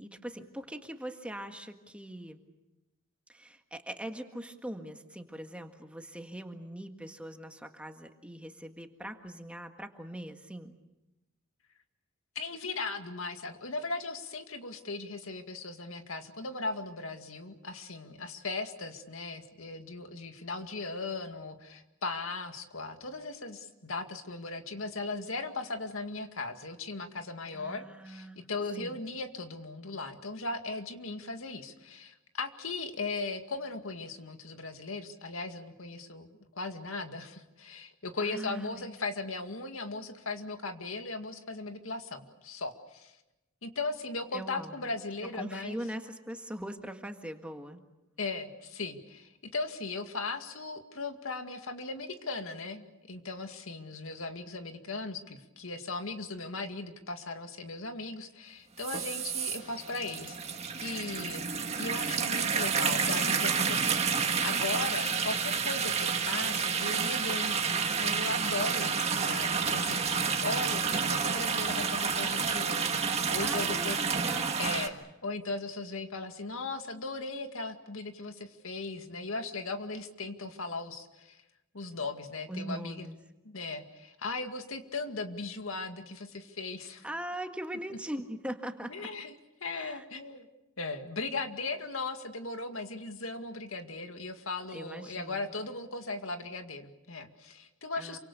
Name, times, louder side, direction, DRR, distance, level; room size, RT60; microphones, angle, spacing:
voice 1, 0.0-2.4 3.3-10.8 27.5-28.4 28.8-29.0 38.2-38.8 44.3-44.9 45.2-47.8 68.6-69.0 73.4-74.8 82.5-83.2 87.0-89.1 89.7-90.0 94.7-95.5 98.0-98.2, equal, 5° right, 5 dB, 1.7 m, -41 dB
voice 2, 12.4-43.1 43.6-45.8 48.2-60.4 60.8-61.5 61.8-74.0 74.5-81.4 81.7-83.1 83.4-87.1 88.9-90.5 90.8-98.2, left 3 dB, 85° left, 6 dB, 2.2 m, -38 dB
sound 1, 58.8-74.9, right 6 dB, 30° right, 1.7 m, -30 dB
28.0 x 25.0 x 6.8 m, 0.95 s
head